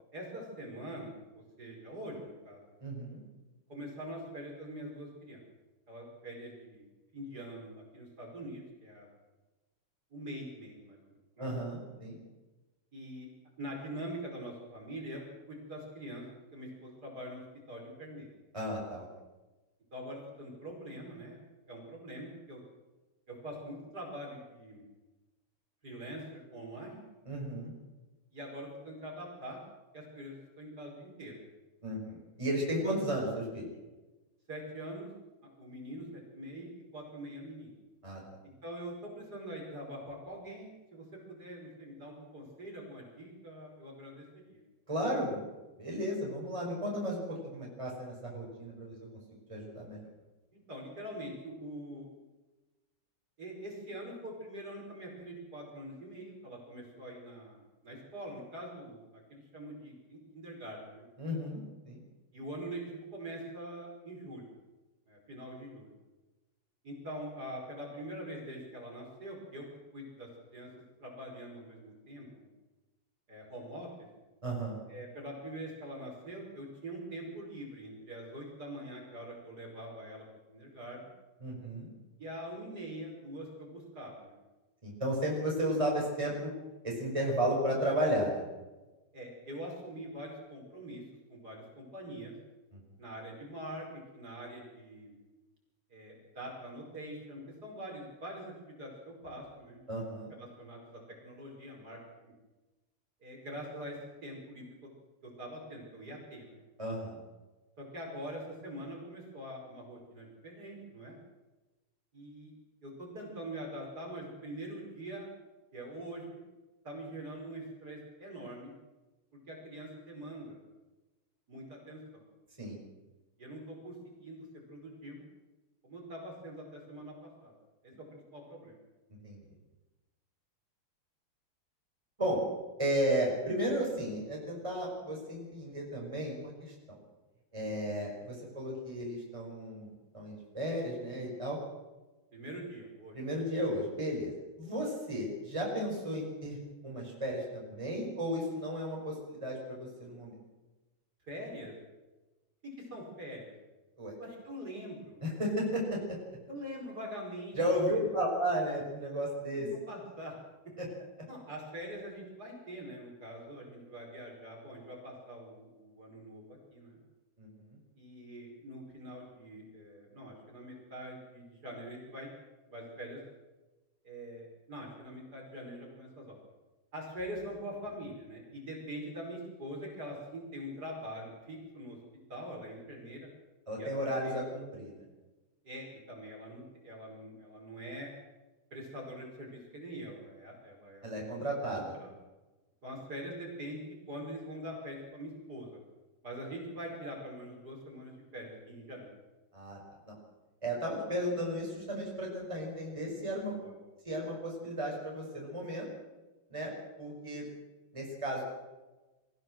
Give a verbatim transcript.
Essa semana, ou seja, hoje, no caso, uhum. começaram as férias das minhas duas crianças. Aquela férias de fim de ano aqui nos Estados Unidos, que é o mês mesmo, mais ou menos. Aham, sim. E na dinâmica da nossa família, eu cuido das crianças, porque minha esposa trabalha no hospital de enfermeira. Ah, tá. Então agora está dando problema, né? É um problema, porque eu, eu faço muito trabalho de freelancer online, uhum. e agora eu tenho que adaptar, porque as crianças estão em casa o dia inteiro. Uhum. E eles têm quantos anos, seus filhos? Sete anos, o menino, sete e meio, e quatro e meio a menina. Ah, tá. Então eu estou precisando aí desabafar com alguém. Se você puder, não sei, me dar um conselho, alguma dica, eu agradeceria. Claro! Beleza, vamos lá. Me conta mais um pouquinho como é que está sendo essa rotina para ver se eu consigo te ajudar melhor. Então, literalmente, o... esse ano foi o primeiro ano com a minha filha de quatro anos e meio. Ela começou aí na, na escola, no caso, aqui eles chamam de kindergarten. Né? Uhum, sim. E o ano letivo começa em julho, é, final de julho. Então, a, pela primeira vez desde que ela nasceu, eu cuido das crianças trabalhando ao mesmo tempo, é, home office, uhum. é, pela primeira vez que ela nasceu, eu tinha um tempo livre, entre as oito da manhã, que é a hora que eu levava ela para o kindergarten, uhum. e a uma e meia, duas que eu buscava. Então, sempre você usava esse tempo, esse intervalo para trabalhar? É, eu assumi vários compromissos com várias companhias, uhum. na área de marketing, na área de É, data annotation, que são várias, várias atividades que eu faço, né, uhum. relacionadas à tecnologia, marketing, é, graças a esse tempo livre que eu estava tendo, que eu ia ter. Uhum. Só que agora, essa semana, começou uma rotina diferente, não é? E eu estou tentando me adaptar, mas o primeiro dia, que é hoje, está me gerando um estresse enorme, porque a criança demanda muita atenção. Sim. E eu não estou conseguindo ser produtivo como eu estava sendo até semana passada. Esse é o principal problema. Entendi. Bom, é, primeiro assim, é tentar você entender também uma questão. É, você falou que eles estão, estão em férias, né, e tal. Primeiro dia hoje. Primeiro dia hoje, beleza. Você já pensou em ter umas férias também, ou isso não é uma possibilidade para você no momento? Férias? O que, que são férias? Ué. Eu acho que eu lembro. Eu lembro vagamente. Já ouviu falar, né, de um negócio desse? Vou passar. Não, as férias a gente vai ter, né? No caso, a gente vai viajar, bom, a gente vai passar o, o ano novo aqui, né? Uhum. E no final de... É, não, acho que na metade de janeiro a gente vai, vai as férias... É, não, acho que na metade de janeiro já começa as obras. As férias são com a família, né? E depende da minha esposa, que ela sim tem um trabalho fixo no hospital, ela é enfermeira. Ela tem horários a cumprir, né? É, e também ela não, ela, não, ela não é prestadora de serviço que nem eu, né? Ela é, ela é contratada. Então as férias dependem de quando eles vão dar férias para minha esposa. Mas a gente vai tirar pelo menos duas semanas de férias em janeiro. Ah, tá. É, eu estava te perguntando isso justamente para tentar entender se era uma, se era uma possibilidade para você no momento, né? Porque, nesse caso,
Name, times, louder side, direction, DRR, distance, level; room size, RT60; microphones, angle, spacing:
voice 1, 0.1-2.6 3.7-5.4 5.9-6.9 7.1-9.1 10.1-11.5 12.9-13.3 13.6-15.2 15.5-16.2 16.5-17.4 17.7-18.3 19.9-21.4 21.7-22.6 23.3-24.8 25.8-27.0 28.3-29.6 29.9-31.4 32.8-32.9 34.5-35.1 35.4-37.7 38.6-44.6 50.5-52.1 53.4-61.1 62.3-64.4 65.1-65.9 66.8-69.7 69.9-70.7 71.0-72.5 73.3-74.1 74.9-81.1 82.2-84.4 89.1-91.0 91.3-92.4 93.0-93.9 94.1-95.1 95.9-102.0 102.2-102.3 103.2-104.9 105.2-106.6 107.8-111.2 112.1-112.5 112.8-115.3 115.7-116.5 116.8-118.7 119.5-120.6 121.5-122.3 123.4-124.0 124.2-125.2 125.8-127.5 127.8-128.8 142.3-143.2 151.3-151.7 152.6-153.5 154.2-155.2 156.5-157.6 159.6-160.3 161.3-167.0 168.0-172.3 172.7-173.2 174.0-176.3 176.9-182.0 182.3-183.3 183.7-183.9 184.2-184.4 185.6-188.1 188.7-191.4 191.7-192.1 192.8-195.8 196.2-199.1 203.6-203.7, equal, 45° right, -1 dB, 5.8 m, -44 dB
voice 2, 2.8-3.2 11.4-12.2 18.5-19.1 27.3-27.7 31.8-33.7 38.0-38.2 44.9-45.4 45.8-49.1 49.5-50.1 61.2-62.0 74.4-74.8 81.4-81.9 84.8-86.5 86.8-88.4 92.7-92.8 99.9-100.4 106.8-107.2 122.6-122.8 129.2-129.4 132.2-132.4 132.8-137.0 137.5-139.9 140.1-141.6 143.1-146.6 146.8-150.3 154.0-154.1 155.2-156.2 157.5-159.7 160.8-160.9 167.4-167.8 183.7-185.0 191.0-192.0 199.5-199.8 200.0-200.2 200.6-203.6 204.1-205.9 206.5-207.4 207.9-208.4, equal, 15° right, -2 dB, 5.2 m, -34 dB
23.0 x 15.5 x 7.7 m, 1.1 s
omnidirectional pair, 2.4 m